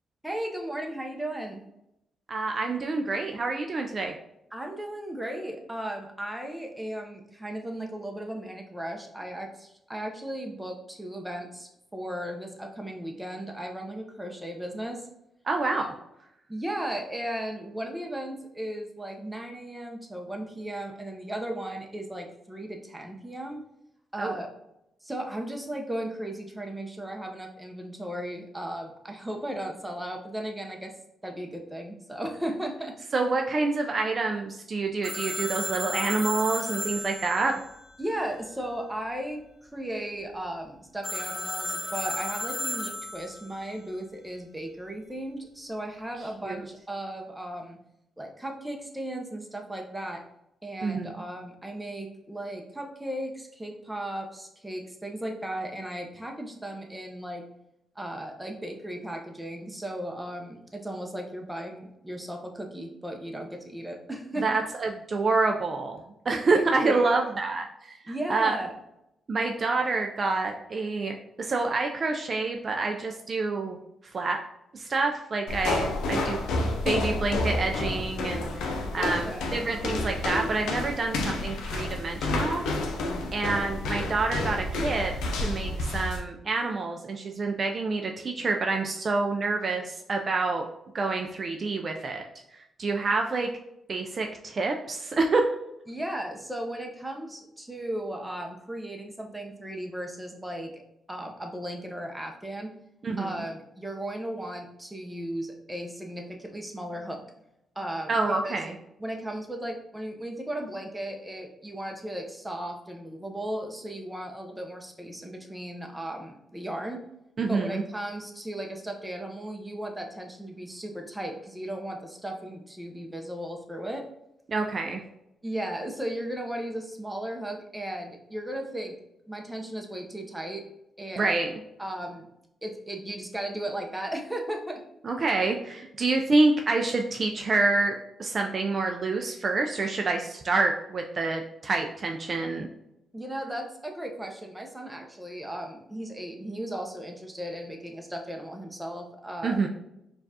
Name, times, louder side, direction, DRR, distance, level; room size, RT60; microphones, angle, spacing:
voice 1, 0.2-1.6 4.5-15.0 15.7-15.9 16.5-23.6 24.1-24.5 25.0-30.9 31.2-33.0 38.0-47.8 48.2-50.2 50.6-57.4 58.0-64.5 66.3-67.3 68.1-68.8 79.0-79.6 95.9-100.8 101.1-102.7 103.2-107.2 107.8-108.2 108.4-108.6 109.0-117.0 117.5-124.0 125.4-129.0 129.3-130.6 131.0-131.3 131.8-132.3 132.6-134.8 143.1-149.7, right 1 dB, 10° right, 2 dB, 0.6 m, -36 dB
voice 2, 2.3-4.1 15.5-15.8 24.2-24.4 33.1-37.5 46.4-46.6 50.8-51.1 64.4-66.0 66.3-68.6 69.3-73.8 74.1-74.4 74.7-76.4 76.9-82.7 83.3-90.7 90.9-92.2 92.5-93.5 93.9-95.5 103.0-103.5 108.1-108.7 117.4-117.8 124.5-125.0 131.2-131.6 135.0-142.7 149.4-149.7, right 3 dB, 45° right, 3 dB, 0.3 m, -27 dB
Telephone, 35.0-38.7 41.0-43.6, left 1 dB, 30° left, 1.3 m, -34 dB
sound 1, 75.5-86.2, left 2 dB, 90° left, 0.5 m, -30 dB
4.5 x 2.4 x 2.7 m, 0.83 s
cardioid pair, 80°, 0 cm